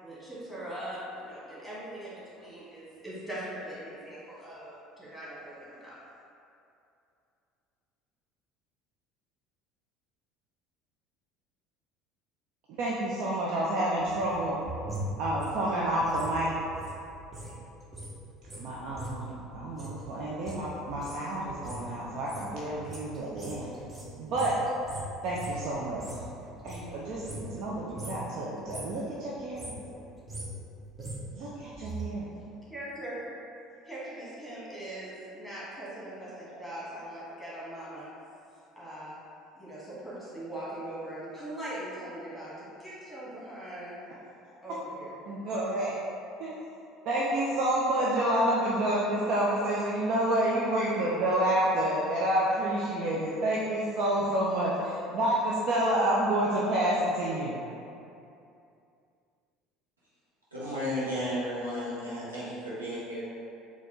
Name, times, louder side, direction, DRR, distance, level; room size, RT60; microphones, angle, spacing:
voice 1, 0.0-6.0 32.7-33.2 33.8-38.1 38.7-39.2 39.5-43.9 44.6-45.1, right 1 dB, ahead, -9 dB, 1.5 m, -41 dB
voice 2, 12.7-14.6 15.2-16.6 18.6-23.7 24.2-24.6 25.2-26.0 26.6-30.0 31.3-32.3 45.3-46.0 46.4-46.6 47.1-57.6, right 1 dB, 55° right, -5 dB, 0.4 m, -29 dB
sound 1, 14.0-17.6 17.8-26.3 26.6-27.7 27.9-28.3 28.6-29.0 29.4-32.0 32.3-32.4, right 1 dB, 20° right, 0.7 m, -41 dB
voice 3, 60.5-63.3, equal, 80° right, -10 dB, 0.8 m, -33 dB
4.0 x 2.4 x 3.0 m, 2.6 s
figure-of-eight pair, 60°, 0 cm